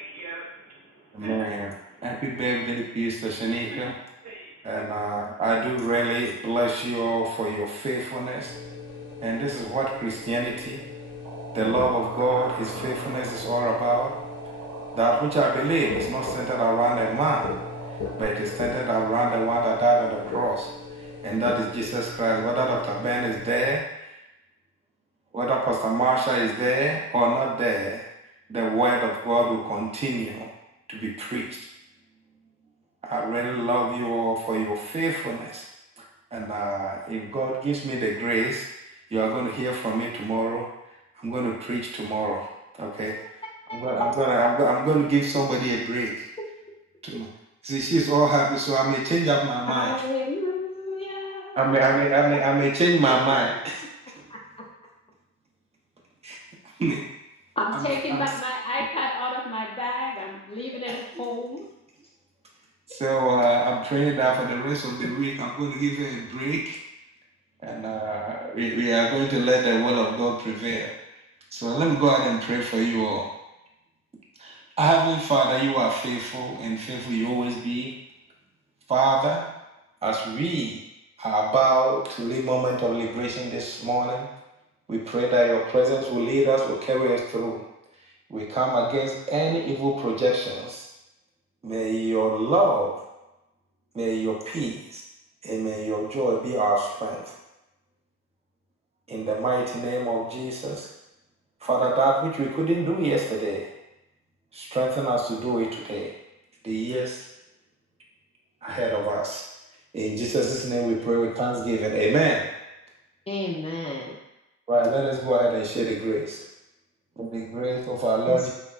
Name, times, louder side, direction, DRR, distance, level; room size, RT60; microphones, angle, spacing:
voice 1, 0.0-1.6 1.8-2.1 3.7-4.8, right 2 dB, 60° right, -2 dB, 0.9 m, -41 dB
voice 2, 1.1-1.7 2.0-3.9 4.6-8.5 9.2-10.8 11.5-14.1 14.9-17.5 18.2-20.7 21.2-23.8 25.3-28.1 28.5-30.5 30.9-31.4 33.0-35.6 36.3-38.7 39.1-40.7 41.2-42.5 42.8-43.2 43.7-46.3 47.0-47.3 47.6-49.9 51.6-53.8 56.2-56.4 56.8-57.0 58.1-58.3 60.9-61.0 62.9-66.8 67.6-70.9 71.5-73.3 74.4-77.9 78.9-79.5 80.0-80.8 81.2-84.3 84.9-87.6 88.3-90.9 91.6-93.0 93.9-95.0 95.4-97.2 99.1-100.9 101.6-103.7 104.5-106.1 106.6-107.2 108.6-109.4 109.9-112.4 114.7-116.4 117.2-118.5, right 2 dB, 20° right, -2 dB, 0.6 m, -25 dB
sound 1, 8.4-23.8, left 4 dB, 75° left, 0.6 m, -37 dB
sound 2, 11.2-18.2, right 5 dB, 90° right, 0.5 m, -38 dB
voice 3, 43.7-44.2 46.4-46.5 49.7-51.7 53.1-53.2 54.3-54.6 57.6-61.7 113.3-114.2 118.3-118.5, left 1 dB, 20° left, -2 dB, 0.4 m, -30 dB
3.4 x 2.1 x 2.4 m, 0.92 s
cardioid pair, 90°, 30 cm